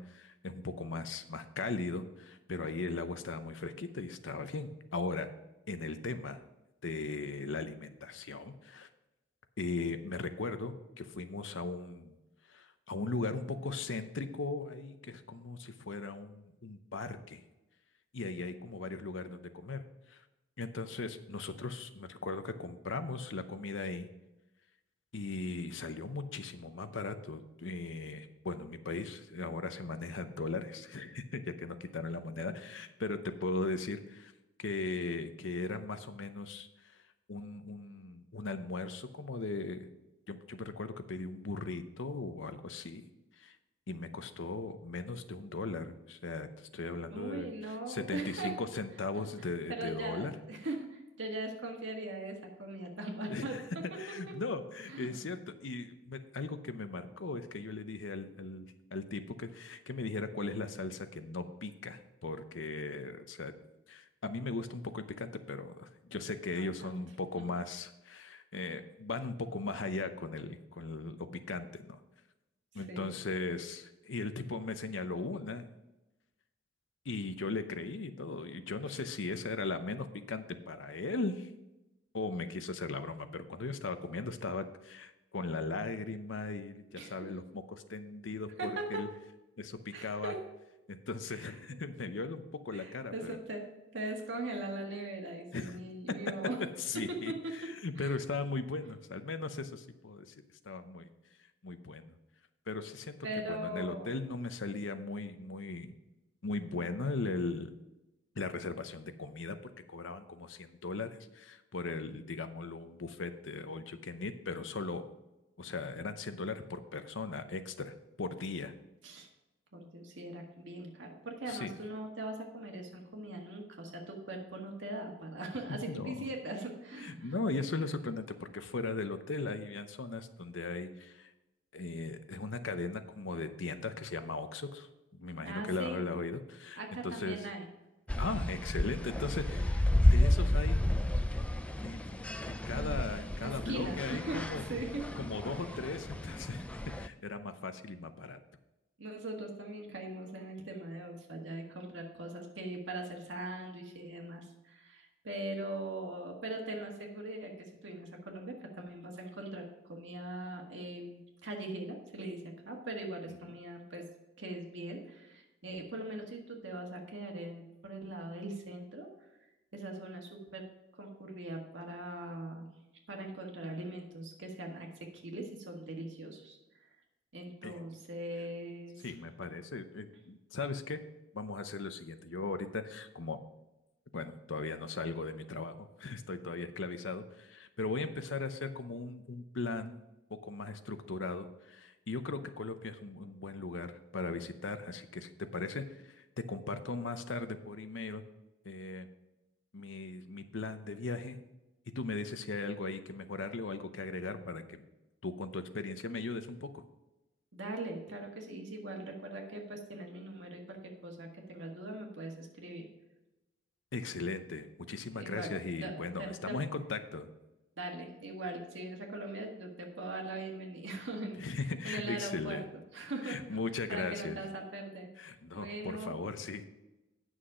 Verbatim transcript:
es un poco más, más cálido, pero ahí el agua estaba muy fresquita y estaba bien. Ahora, en el tema de la alimentación, eh, me recuerdo que fuimos a un, a un lugar un poco céntrico ahí, que es como si fuera un, un parque, y ahí hay como varios lugares donde comer. Entonces, nosotros me recuerdo que compramos la comida ahí y salió muchísimo más barato. Eh, bueno, en mi país ahora se manejan dólares, ya que nos quitaron la moneda, pero te puedo decir que, que era más o menos un, un- un almuerzo como de... Yo, yo me recuerdo que pedí un burrito o algo así y me costó menos de un dólar. O sea, te estoy hablando Uy, de no. setenta y cinco centavos de, Pero de ya, dólar. yo ya desconfiaría de esa comida tan barata. No, es cierto. Y me- algo que me marcó es que yo le dije al, al- al tipo que, que me dijera cuál es la salsa que no pica, porque, o sea, a mí me gusta un poco el picante, pero yo sé que ellos son Ajá. un poco más, eh, van un poco más allá con el, con lo picante, ¿no? Sí. Entonces, y el tipo me señaló una y yo le creí y todo. Y yo no sé si esa era la menos picante para él o me quiso hacer la broma, pero cuando yo estaba comiendo estaba con la lágrima y ya sabes, los mocos tendidos porque él, eso picaba. Entonces me vio un poco la cara, Eso pero te, te descongela la nevera, dice el niño. sí, pero estaba muy bueno. O sea, al menos eso sí puedo decir, estaba muy, muy bueno. Pero sí siento que, bueno, en el hotel Pero, no me salía muy, muy, muy bueno el, el- la reservación de comida porque cobraban como cien dólares por el, digámoslo, un buffet de all you can eat, pero solo, o sea, eran cien dólares por persona extra, por día. por Dios, sí era bien caro. Porque además tú no Sí, te vas a comer eso en comida nunca. O sea, tu cuerpo no te da para, así tú no. quisieras. No, y eso es lo sorprendente porque fuera del hotel hay habían zonas donde hay eh, es una cadena como de tiendas que se llama Oxxos. Me imagino Ah, que la, la has sí, oído. acá también Entonces, hay. ah, excelente. Entonces, de esos hay en, en cada, en cada Esquina. bloque hay como, Sí. como dos o tres. Entonces, era más fácil y más barato. Nosotros también caímos en el tema de Oxfam, ya de comprar cosas que para hacer sándwich y demás. Pero, pero ten la seguridad de que si tú vienes a Colombia, acá también vas a encontrar comida eh, callejera, se le dice acá, pero igual es Ujú. comida pues que es bien. Eh, por lo menos si tú te vas a quedar en, por el lado del centro, esa zona es súper concurrida para, para encontrar alimentos que sean asequibles y son deliciosos. Eh, Entonces, Sí, me parece. Eh, ¿sabes qué? Vamos a hacer lo siguiente. Yo ahorita, como, bueno, todavía no salgo de mi trabajo, estoy todavía esclavizado, pero voy a empezar a hacer como un, un plan un poco más estructurado. Y yo creo que Colombia es un, un buen lugar para visitar, así que si te parece, te comparto más tarde por email eh, mi, mi plan de viaje y tú me dices si hay algo ahí que mejorarle o algo que agregar para que tú con tu experiencia me ayudes un poco. dale, claro que sí. Si igual recuerda que pues tienes mi número y cualquier cosa que tengas duda me puedes escribir. Excelente, muchísimas Igual, gracias y ya- bueno, te- estamos te- en contacto. dale, igual, si vienes a Colombia, yo te puedo dar la bienvenida en, en el aeropuerto Excelente, muchas para que no te vas gracias. a perder. No, por Bueno, favor, sí.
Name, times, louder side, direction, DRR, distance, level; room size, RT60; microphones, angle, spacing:
voice 1, 0.0-5.3 5.7-6.4 6.8-8.9 9.6-12.1 12.5-17.4 18.1-20.2 20.6-24.1 25.1-34.3 34.6-36.7 37.3-39.9 40.3-43.0 43.4-43.6 43.9-50.4 53.3-53.6 53.9-63.5 63.9-72.0 72.7-75.6 77.0-81.5 82.1-89.1 89.6-90.3 90.9-93.4 95.5-95.8 96.8-97.3 97.6-100.3 100.6-101.1 101.6-102.1 102.7-105.9 106.4-107.7 108.4-115.1 115.6-118.7 121.5-121.7 125.7-126.3 127.0-131.3 131.7-137.4 138.2-140.8 141.8-144.6 145.2-146.7 146.9-148.4 163.3-163.5 177.6-177.7 179.0-181.0 181.3-183.4 184.1-189.9 190.4-198.2 198.6-199.1 199.7-201.4 202.0-204.8 205.2-206.8 213.9-217.3 221.4-222.6 223.2-224.4 225.2-226.7, left 3 dB, 85° left, 10 dB, 0.7 m, -38 dB
voice 2, 47.1-48.6 49.2-49.3 49.7-53.8 54.9-55.1 66.5-67.0 72.7-73.2 78.9-79.0 87.0-87.1 88.6-89.0 89.9-90.4 91.3-91.5 92.7-93.6 93.9-96.6 97.1-97.7 98.0-98.1 103.2-104.1 119.0-119.3 119.7-127.3 135.4-136.0 136.8-137.7 139.5-139.6 143.4-144.4 144.7-145.0 149.0-164.0 164.4-169.1 169.7-170.7 171.0-172.7 173.1-174.9 175.2-176.6 177.3-179.2 207.5-212.8 215.1-215.5 215.8-216.6 217.8-221.4 221.8-222.6 222.9-223.4 223.9-225.1 225.5-226.1, right 2 dB, 75° right, 2 dB, 1.8 m, -41 dB
sound 1, 138.1-147.1, left 1 dB, 5° left, 0.3 m, -31 dB
9.6 x 6.3 x 5.0 m, 0.98 s
head